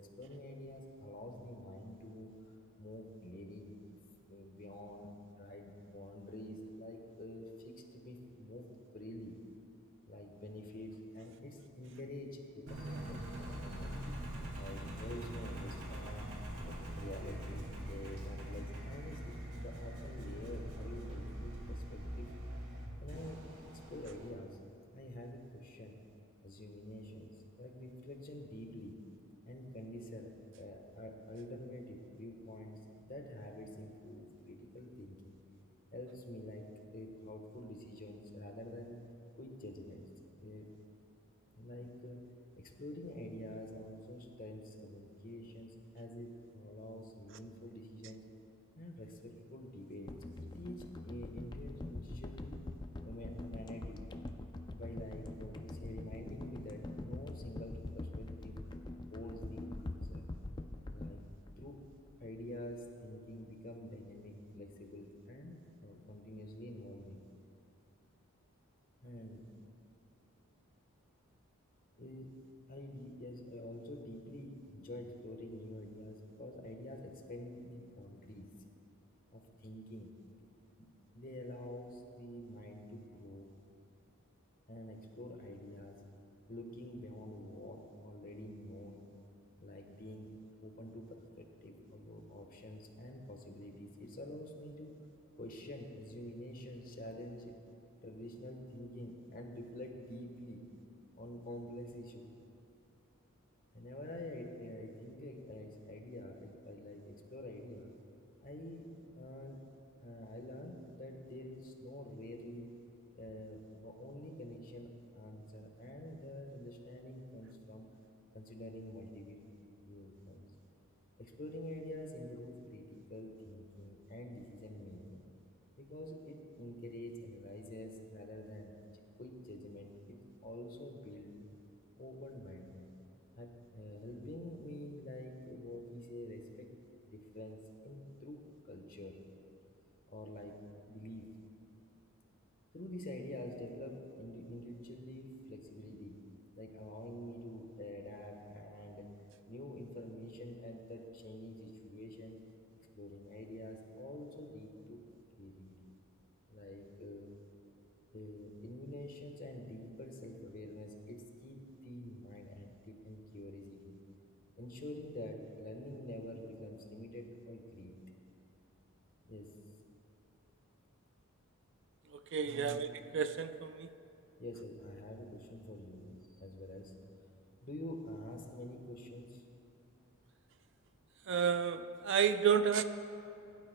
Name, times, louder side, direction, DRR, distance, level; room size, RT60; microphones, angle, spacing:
voice 1, 0.2-2.3 2.8-4.0 4.3-5.1 5.4-8.6 8.9-9.4 10.0-14.0 14.5-16.3 16.6-22.3 23.0-23.4 23.9-24.6 24.9-26.0 26.4-27.3 27.6-29.0 29.5-30.3 30.6-35.4 35.9-36.7 36.9-39.0 39.4-40.1 40.4-40.7 41.5-42.2 42.6-48.2 48.8-50.1 50.5-52.6 53.0-54.0 54.6-58.5 59.1-60.3 60.9-61.3 61.6-61.8 62.2-67.2 69.0-69.5 72.0-72.4 72.7-78.5 79.3-80.1 80.8-80.9 81.1-83.5 84.7-86.0 86.5-89.1 89.6-90.3 90.6-94.9 95.4-97.5 98.0-100.7 101.2-102.3 103.7-107.9 108.4-108.9 109.2-109.6 110.0-112.7 113.1-117.9 118.3-119.4 119.8-120.5 121.2-125.2 125.8-128.7 129.2-131.5 132.0-132.9 133.4-136.7 137.1-137.6 137.8-138.4 138.6-139.2 140.1-140.6 140.9-141.3 142.7-146.2 146.6-149.1 149.5-152.4 152.9-155.0 155.4-155.7 156.5-157.3 158.1-164.0 164.6-167.9 169.2-169.5 172.5-172.8 174.4-176.9 177.6-179.4, left 1 dB, 40° left, 2 dB, 1.2 m, -48 dB
Engine, 12.7-24.3, right 1 dB, 85° right, 2.3 m, -43 dB
sound 1, 50.1-62.4 62.7-62.8, left 2 dB, 20° left, 0.4 m, -45 dB
voice 2, 172.3-172.9 173.1-173.9 181.3-182.8, right 7 dB, 55° right, 10 dB, 0.4 m, -31 dB
21.0 x 11.5 x 2.2 m, 2.7 s
head